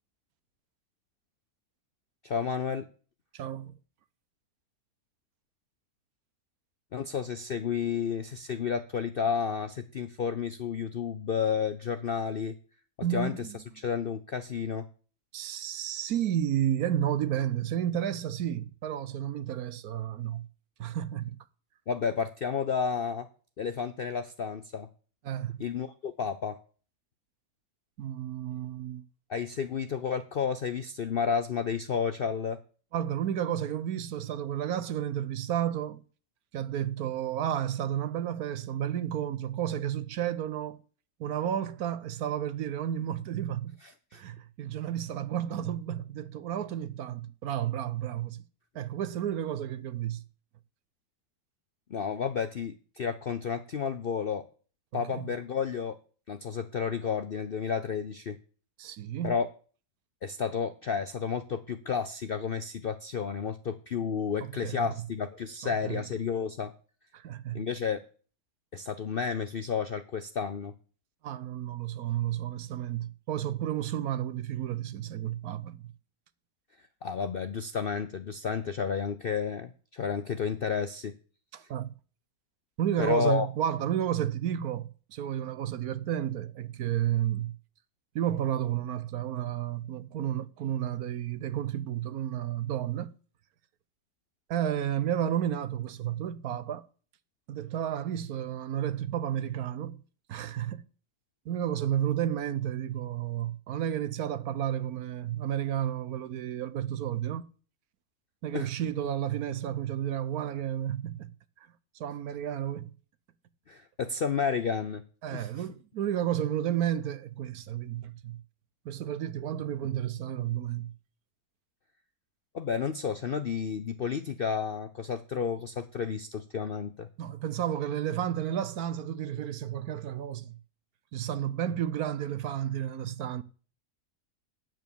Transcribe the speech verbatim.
Ciao Manuel, Ciao. non so se segui, se segui l'attualità, se ti informi su YouTube, eh, giornali. Ultimamente sta Mm, succedendo un casino. sì e no, dipende. Se mi interessa, sì, però se non mi interessa, no. Ecco. Vabbè, partiamo da l'elefante nella stanza, Eh, il nuovo Papa. mm, Hai seguito qualcosa? Hai visto il marasma dei social? guarda, l'unica cosa che ho visto è stato quel ragazzo che ho intervistato che ha detto: Ah, è stata una bella festa, un bel incontro, cose che succedono una volta e stava per dire ogni morte di Papa. Il giornalista l'ha guardato, bene, ha detto una volta ogni tanto. Bravo, bravo, bravo. Sì. Ecco, questa è l'unica cosa che, che ho visto. No, vabbè, ti, ti racconto un attimo al volo. Ok. Papa Bergoglio, non so se te lo ricordi, nel duemilatredici, Sì. però è stato, cioè, è stato molto più classica come situazione, molto più Ok, ecclesiastica, più ok. seria, seriosa. Invece è stato un meme sui social quest'anno. Ah, non, non lo so, non lo so, onestamente. Poi sono pure musulmano, quindi figurati se seguo il Papa. Ah, vabbè, giustamente, giustamente ci avrai anche, ci avrai anche i tuoi interessi. Ah. L'unica cosa, Però, guarda, l'unica cosa che ti dico, se vuoi una cosa divertente, è che mh, prima ho parlato con un'altra, una, con, un- con una dei, dei contributori, con una donna, e mi aveva nominato questo fatto del Papa, ha detto, ah, hai visto, hanno eletto il Papa americano. L'unica cosa che mi è venuta in mente, dico, non è che è iniziato a parlare come americano quello di Alberto Sordi, no? Non è che è uscito dalla finestra e ha cominciato a dire, "Ah, guarda che sono americano." that's American. Eh, l'u- l'unica cosa che mi è venuta in mente è questa, quindi questo per dirti quanto mi può interessare l'argomento. Vabbè, non so, se no di, di politica cos'altro cos'altro hai visto ultimamente? No, pensavo che l'elefante nella stanza tu ti riferissi a qualche altra cosa. Ci stanno ben più grandi elefanti nella stanza.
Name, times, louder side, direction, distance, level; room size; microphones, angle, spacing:
voice 1, 2.2-2.9 6.9-12.6 13.1-13.3 13.8-14.9 21.9-23.3 23.6-24.9 25.6-26.6 29.3-32.6 44.1-44.2 51.9-54.4 54.9-56.0 56.3-58.4 59.2-59.5 60.2-66.7 67.5-68.0 68.7-70.7 77.0-81.1 83.0-83.5 108.5-108.7 113.7-115.0 115.3-115.5 122.5-127.1, left 6 dB, 60° left, 0.6 m, -31 dB
voice 2, 3.3-3.8 13.0-13.6 15.3-20.5 20.8-21.4 25.2-25.6 28.0-29.0 32.9-36.0 36.5-40.8 41.2-43.8 44.1-48.4 48.7-50.2 54.9-55.3 58.8-59.3 64.4-65.1 65.6-66.0 67.1-67.7 71.2-75.9 81.5-81.9 82.8-87.5 88.1-93.1 94.5-96.8 97.5-100.0 100.3-100.8 101.5-107.4 108.4-111.3 111.6-111.7 111.9-112.9 115.2-118.4 118.8-120.9 127.2-130.6 131.1-133.4, right 10 dB, 70° right, 1.2 m, -32 dB
9.1 x 8.4 x 7.0 m
omnidirectional pair, 1.7 m